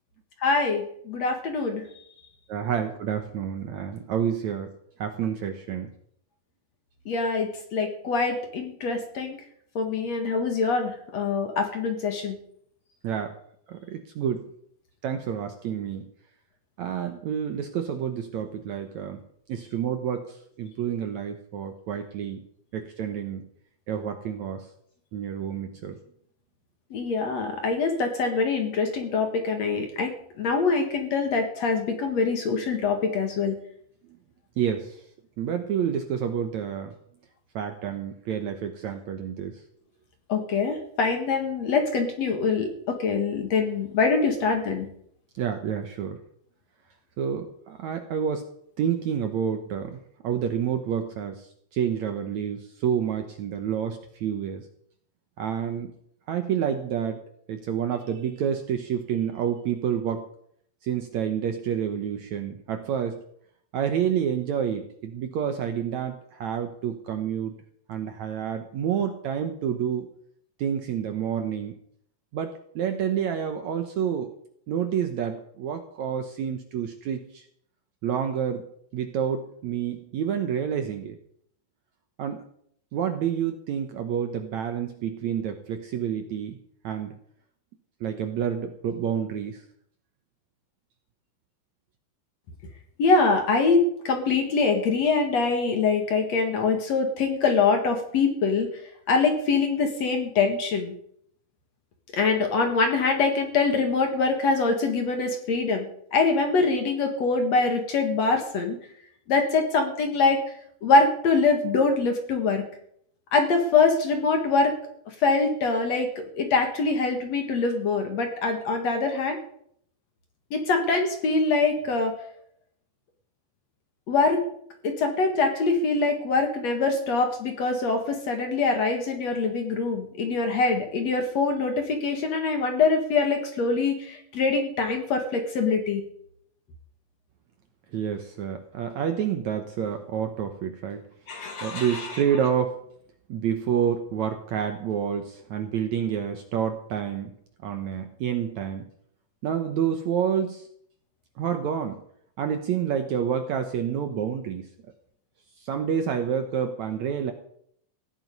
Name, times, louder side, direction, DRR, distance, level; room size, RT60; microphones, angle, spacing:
voice 1, 0.4-1.8 7.1-9.4 9.8-12.4 26.9-33.6 40.3-44.9 93.0-98.7 99.1-100.9 102.1-108.8 109.3-110.4 110.8-112.6 113.3-114.7 115.2-119.4 120.5-122.1 124.1-124.5 124.8-136.0 141.3-142.2, left 4 dB, 50° left, 5 dB, 2.6 m, -24 dB
voice 2, 2.5-4.7 5.0-5.9 13.0-13.3 13.7-14.4 15.0-16.1 16.8-19.2 19.5-22.4 22.7-23.5 23.9-24.7 25.1-26.0 34.6-35.0 35.4-36.9 37.6-39.6 45.4-46.2 47.2-48.5 48.8-51.5 51.7-54.6 55.4-55.9 56.3-57.2 57.5-60.3 60.8-63.2 63.7-67.5 67.9-70.1 70.6-71.7 72.3-74.3 74.7-77.4 78.0-78.7 78.9-81.2 82.2-82.4 82.9-86.6 86.8-87.1 88.0-89.6 137.9-141.0 141.6-142.8 143.3-147.3 147.6-148.9 149.4-150.7 151.4-152.0 152.4-154.7 155.6-157.3, right 8 dB, 65° right, 6 dB, 1.9 m, -28 dB
16.5 x 10.5 x 5.4 m, 0.67 s
omnidirectional pair, 4.3 m